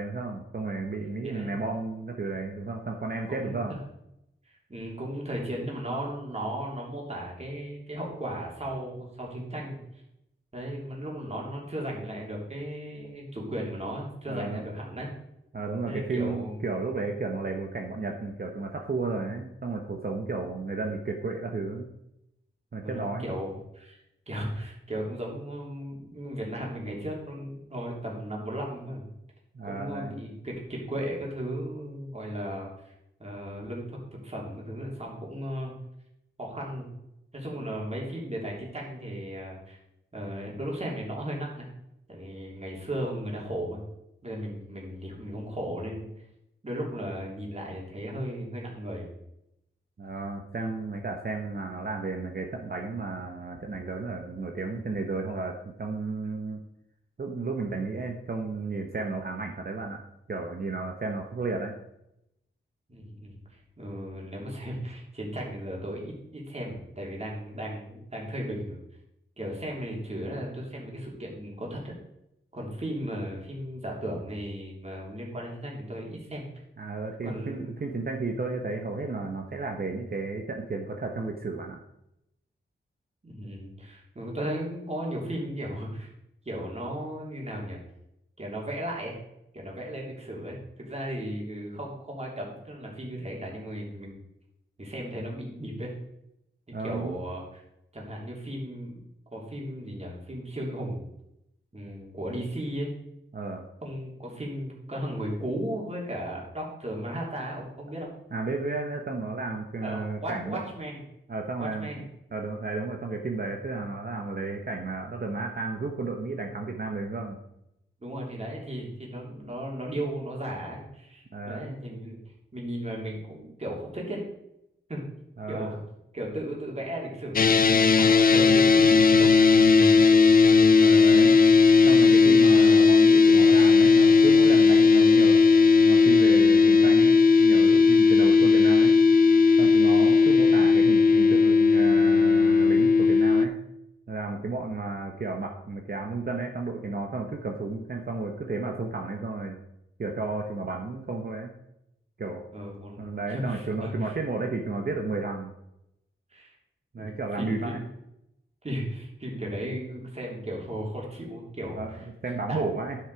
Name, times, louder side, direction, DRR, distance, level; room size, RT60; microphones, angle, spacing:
voice 1, 0.0-3.8 14.3-14.6 15.5-21.9 22.7-23.3 29.5-30.1 50.0-56.6 57.2-60.0 60.3-61.8 76.8-81.8 96.7-97.2 103.3-103.6 108.3-110.6 111.3-117.4 121.3-121.8 125.4-125.8 130.7-131.4 131.8-135.4 135.8-138.9 139.6-143.5 144.1-149.6 150.0-151.5 152.2-152.4 153.0-155.5 156.9-157.8 161.8-161.9 162.2-163.0, right 3 dB, 45° right, 3 dB, 1.1 m, -33 dB
voice 2, 1.0-1.5 3.3-3.8 4.5-9.8 10.5-15.1 15.9-16.7 22.8-24.0 24.3-29.1 29.6-32.9 33.2-35.8 36.4-36.9 37.3-39.8 40.1-41.7 42.1-43.8 44.2-46.1 46.6-49.1 62.9-68.8 69.4-71.9 72.5-76.5 77.2-77.7 83.2-86.1 86.4-87.8 88.4-89.2 89.5-94.2 94.8-95.9 96.7-97.6 97.9-99.0 99.3-101.1 101.7-102.9 103.8-108.1 109.8-111.0 111.6-112.0 118.0-122.2 122.5-124.2 124.9-125.0 125.5-125.8 126.1-130.0 152.5-154.2 156.3-156.5 157.0-157.8 158.6-162.1 162.5-162.6, equal, 30° right, -2 dB, 3.2 m, -36 dB
sound 1, 127.4-143.5, left 4 dB, 45° left, 0.6 m, -17 dB
11.0 x 6.8 x 4.8 m, 0.83 s
wide cardioid pair, 105°, 21 cm